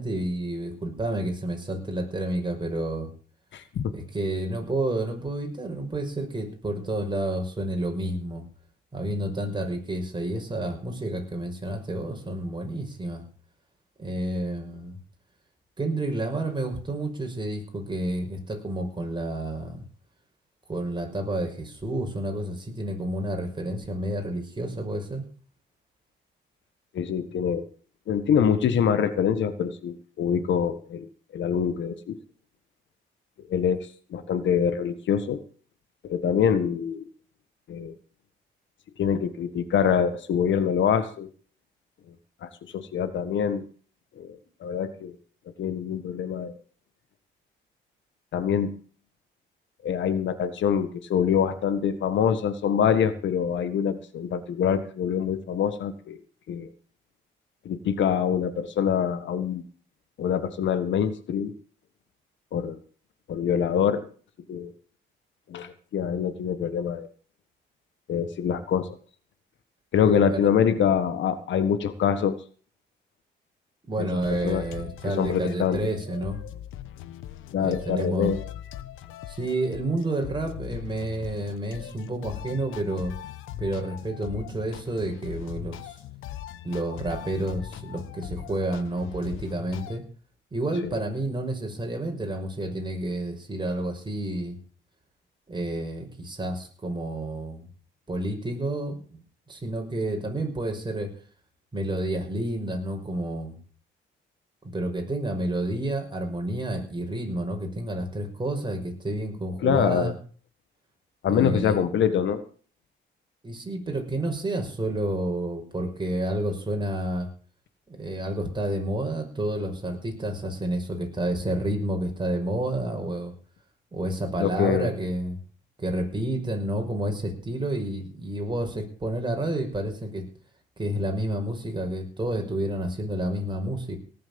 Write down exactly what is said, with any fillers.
Y disculpame que se me salte la térmica, pero es que no puedo, no puedo evitar, no puede ser que por todos lados suene lo mismo, habiendo tanta riqueza. Y esas músicas que mencionaste vos son buenísimas. Eh, Kendrick Lamar me gustó mucho ese disco que, que está como con la, con la tapa de Jesús, una cosa así, tiene como una referencia media religiosa, ¿puede ser? Sí, sí, tiene, tiene muchísimas referencias, pero si ubico el, el álbum que decís. Él es bastante religioso, pero también eh, si tiene que criticar a su gobierno lo hace, eh, a su sociedad también. Eh, la verdad es que no tiene ningún problema. También eh, hay una canción que se volvió bastante famosa, son varias, pero hay una que se- en particular que se volvió muy famosa, que, que critica a una persona, a, un, a una persona del mainstream por, por violador. Así que, como decía, él no tiene problema de, de decir las cosas. Creo que en Bueno, Latinoamérica ha- hay muchos casos de esas bueno, personas eh, que está el son de Calle protestantes. trece, ¿no? Eh, Claro, tenemos, claramente. sí, el mundo del rap eh, me, me es un poco ajeno, pero, pero respeto mucho eso de que bueno, los, los raperos, los que se juegan, ¿no? Políticamente. Igual Sí, para mí no necesariamente la música tiene que decir algo así, eh, quizás como político, sino que también puede ser melodías lindas, ¿no? Como pero que tenga melodía, armonía y ritmo, ¿no? Que tenga las tres cosas y que esté bien claro. conjugada. A menos que sea Eh, completo, ¿no? y sí, pero que no sea solo porque algo suena, eh, algo está de moda, todos los artistas hacen eso que está, ese ritmo que está de moda, o, o esa Lo palabra que, que, que repiten, ¿no? Como ese estilo, y, y vos exponés la radio y parece que, que es la misma música, que todos estuvieran haciendo la misma música.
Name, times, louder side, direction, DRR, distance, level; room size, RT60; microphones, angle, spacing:
voice 1, 0.0-3.1 3.9-8.4 8.9-13.2 14.0-15.0 15.8-19.8 20.7-25.3 70.1-70.3 73.9-76.4 77.6-78.3 79.3-83.2 83.6-85.8 86.6-90.0 90.5-94.6 95.5-97.7 98.1-99.2 99.5-101.1 101.7-103.6 104.6-110.1 111.2-111.8 113.4-117.3 117.9-123.3 123.9-125.4 125.8-130.2 130.8-134.0, right 1 dB, 25° right, 3 dB, 5.9 m, -30 dB
voice 2, 3.5-3.9 26.9-27.7 28.1-32.2 33.5-33.8 34.1-35.4 36.0-37.0 37.7-37.9 39.0-41.3 42.4-43.7 44.2-45.2 45.6-46.6 48.3-48.8 49.8-56.2 56.5-56.7 57.7-59.6 60.2-61.5 62.5-62.8 63.3-64.1 64.5-64.7 65.5-67.1 68.1-69.0 69.9-72.4 74.0-74.6 75.2-75.9 77.5-78.4 90.8-91.0 109.6-110.1 111.2-112.4 124.4-124.9, left 8 dB, 70° left, 11 dB, 1.7 m, -25 dB
sound 1, 74.2-90.0, left 11 dB, 85° left, 1.2 m, -40 dB
18.5 x 7.8 x 7.1 m, 0.42 s
cardioid pair, 90°, 20 cm